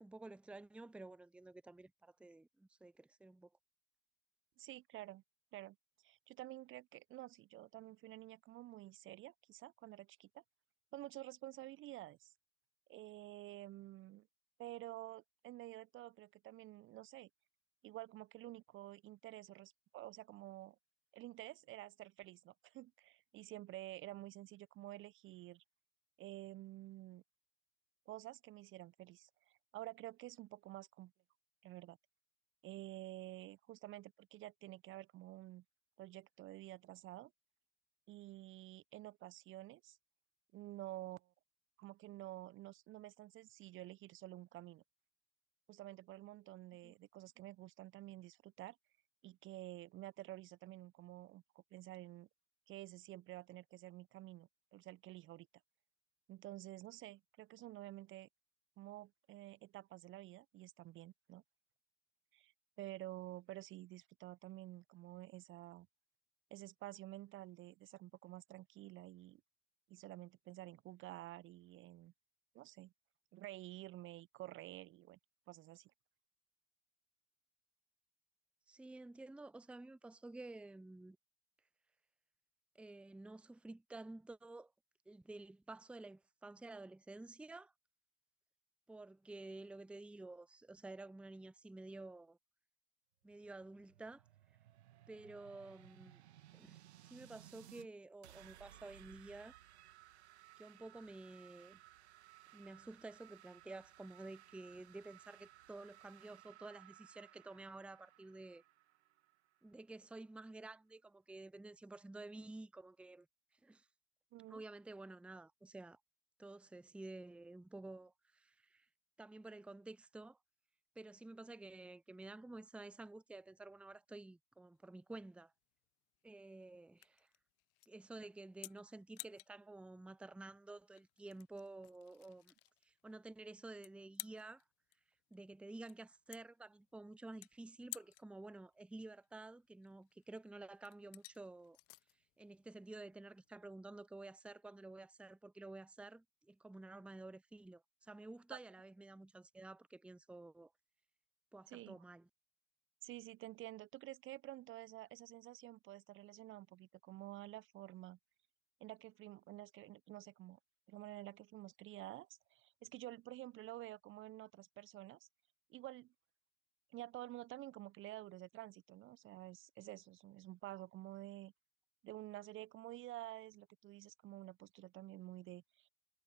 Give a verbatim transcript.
Un poco lo extraño, pero bueno, entiendo que también es parte de, no sé, de crecer un poco. Sí, claro, claro. Yo también creo que, no, sí, yo también fui una niña como muy seria, quizá, cuando era chiquita, con muchas responsabilidades. Em, pero en medio de todo, creo que también, no sé, igual como que el único interés, o, res- o sea, como el interés era ser feliz, ¿no? Y siempre era muy sencillo como elegir em, cosas que me hicieran feliz. Ahora creo que es un poco más complejo, la verdad, eh, justamente porque ya tiene que haber como un proyecto de vida trazado y en ocasiones no, como que no, no, no me es tan sencillo elegir solo un camino, justamente por el montón de, de cosas que me gustan también disfrutar y que me aterroriza también un- como un poco pensar en que ese siempre va a tener que ser mi camino, o sea, el que elija ahorita. Entonces, no sé, creo que son obviamente como eh, etapas de la vida y están bien, ¿no? Pero, pero sí disfrutaba también como esa, ese espacio mental de, de estar un poco más tranquila y, y solamente pensar en jugar y en, no sé, reírme y correr y bueno, cosas así. Sí, entiendo, o sea, a mí me pasó que mm, eh, no sufrí tanto del paso de la infancia a la adolescencia, porque lo que te digo, o sea, era como una niña así medio, medio adulta, pero mm, sí me pasó que, o, o me pasa hoy en día, que un poco me, me asusta eso que planteas, como de que, de pensar que todos los cambios o todas las decisiones que tomé ahora a partir de, de que soy más grande, como que dependen cien por ciento de mí, como que Mm, obviamente, bueno, nada, o sea, todo se decide un poco también por el contexto, pero sí me pasa que, que me da como esa, esa angustia de pensar, bueno, ahora estoy como por mi cuenta. Eh, Eso de que de no sentir que te están como maternando todo el tiempo o, o- o no tener eso de, de guía, de que te digan qué hacer, también es como mucho más difícil porque es como, bueno, es libertad que no, que creo que no la cambio mucho en este sentido de tener que estar preguntando qué voy a hacer, cuándo lo voy a hacer, por qué lo voy a haer, es como una arma de doble filo. O sea, me gusta y a la vez me da mucha ansiedad porque pienso, puedo hacer todo sí, mal. sí, sí, te entiendo. ¿Tú crees que de pronto esa, esa sensación puede estar relacionada un poquito como a la forma en la que fuimos, en las que, no sé, como la manera en la que fuimos criadas? Es que yo, por ejemplo, lo veo como en otras personas. Igual y a todo el mundo también como que le da duro ese tránsito, ¿no? O sea, es, es eso, es un, es un paso como de, de una serie de comodidades, lo que tú dices, como una postura también muy de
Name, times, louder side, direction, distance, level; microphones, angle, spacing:
voice 1, 0.0-3.5 46.8-46.9 78.7-81.2 82.7-84.7 85.1-87.7 88.9-92.4 93.2-94.2 95.1-96.2 96.5-99.6 100.6-101.8 102.5-108.6 109.6-113.3 113.5-113.9 114.5-116.0 116.4-118.9 119.2-120.4 121.0-125.5 126.2-127.3 127.9-132.5 132.8-134.6 135.3-141.8 142.4-150.7 151.5-152.3, right 2 dB, 5° right, 0.8 m, -52 dB
voice 2, 4.6-5.2 5.5-5.8 6.0-10.4 10.9-12.3 12.9-14.3 14.6-17.3 17.8-20.8 21.1-25.6 26.2-27.2 28.1-31.1 31.6-32.0 32.6-35.6 36.0-37.3 38.1-40.0 40.5-41.3 41.8-44.8 45.7-48.8 49.2-52.3 52.7-55.5 56.3-58.3 58.8-61.4 62.3-62.5 62.8-65.9 66.5-69.4 69.9-72.1 72.5-72.9 73.3-75.2 75.5-75.9 114.3-114.6 148.5-148.6 151.7-152.0 153.0-158.2 158.8-160.6 160.9-165.2 165.7-166.1 166.9-171.5 172.0-175.9, right 16 dB, 35° right, 0.9 m, -51 dB
sound 1, 93.2-97.9 98.2-109.8, right 14 dB, 70° right, 2.7 m, -62 dB
sound 2, 124.7-143.5, left 23 dB, 45° left, 1.1 m, -57 dB
figure-of-eight pair, 80°, 35 cm